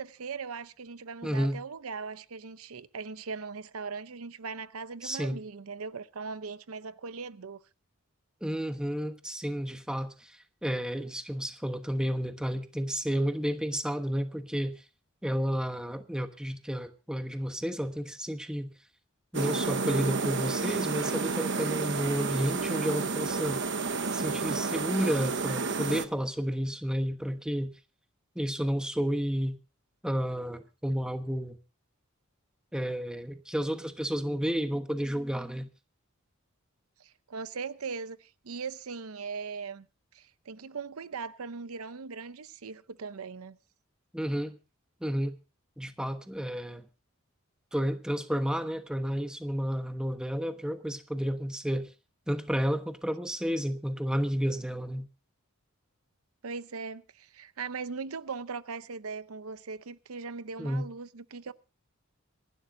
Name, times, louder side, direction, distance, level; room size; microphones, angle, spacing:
voice 1, 0.0-7.6 37.0-39.9 40.1-43.6 56.4-61.5, right 5 dB, 85° right, 0.7 m, -39 dB
voice 2, 1.2-1.6 5.0-5.4 8.4-14.8 15.2-18.7 19.3-23.6 24.1-27.7 28.3-29.6 30.0-31.6 32.7-35.7 44.1-44.6 45.0-45.4 45.8-46.8 47.7-51.9 52.3-55.1 60.6-60.9, equal, 5° right, 1.2 m, -31 dB
sound 1, 19.3-26.1, right 4 dB, 55° right, 1.1 m, -31 dB
26.5 x 12.0 x 2.7 m
head